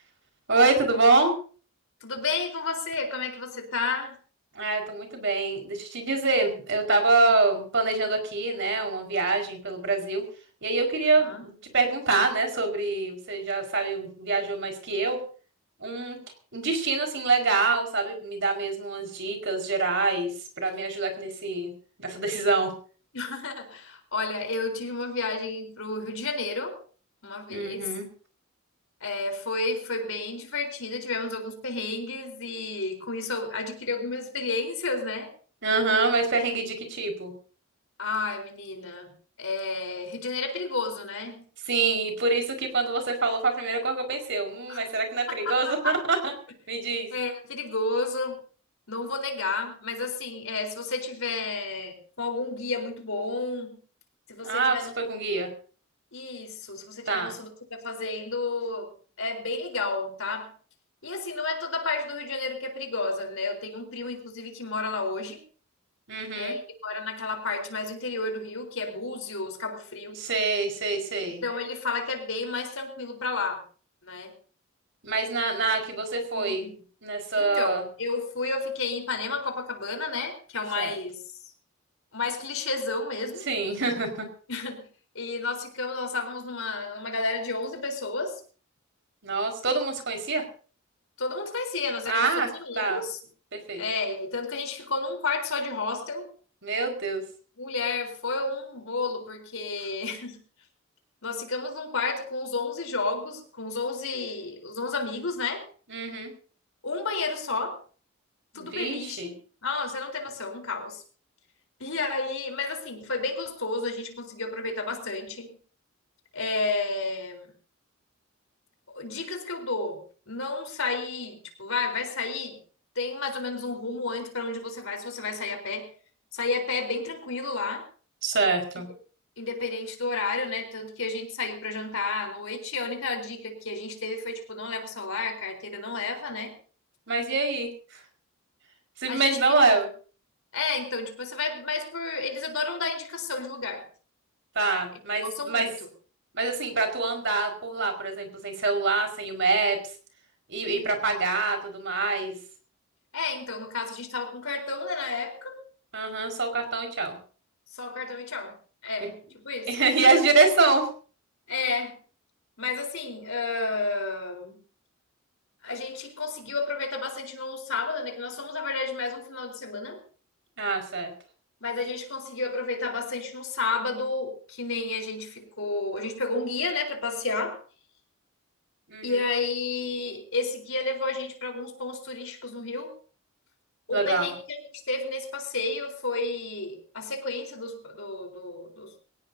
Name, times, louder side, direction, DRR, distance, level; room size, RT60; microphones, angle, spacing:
voice 1, 0.5-1.3 4.5-10.2 10.6-15.2 15.8-16.2 16.5-21.7 22.0-22.7 27.5-28.1 35.6-37.3 41.7-46.3 46.7-47.1 54.4-55.5 57.1-57.4 66.1-66.6 70.2-71.4 75.0-76.7 77.0-77.8 80.8-80.9 83.5-84.3 89.2-90.4 92.1-92.5 92.8-93.0 93.5-93.8 96.6-97.2 105.9-106.3 108.5-109.3 128.2-128.9 137.1-138.0 139.0-139.9 144.5-145.7 146.3-149.8 150.5-152.4 155.9-157.2 159.7-160.9 170.6-171.1 178.9-179.2 183.9-184.3, right 3 dB, 60° right, 4 dB, 4.8 m, -25 dB
voice 2, 2.0-4.2 11.2-11.4 23.1-26.8 27.2-27.9 29.0-35.3 38.0-41.4 44.7-44.8 45.3-46.0 47.1-48.4 48.9-53.8 54.3-54.9 56.1-58.9 59.2-60.5 61.0-65.4 66.3-70.2 71.4-73.6 74.0-74.4 76.3-76.8 77.4-81.2 82.1-83.4 84.5-84.9 85.1-88.4 91.2-93.2 93.8-96.3 97.6-100.4 101.2-105.7 106.8-107.8 108.5-109.3 109.6-111.0 111.8-115.6 116.3-117.5 118.9-122.6 123.0-125.9 126.3-127.9 129.4-136.6 139.1-139.6 140.5-143.9 145.2-145.9 153.1-155.6 157.7-158.6 158.8-160.2 161.5-162.0 162.6-164.6 165.6-170.0 171.6-177.6 179.0-182.9 183.9-184.6 184.9-188.9, left 3 dB, 75° left, 4 dB, 4.1 m, -31 dB
23.5 x 18.5 x 2.7 m, 0.40 s
head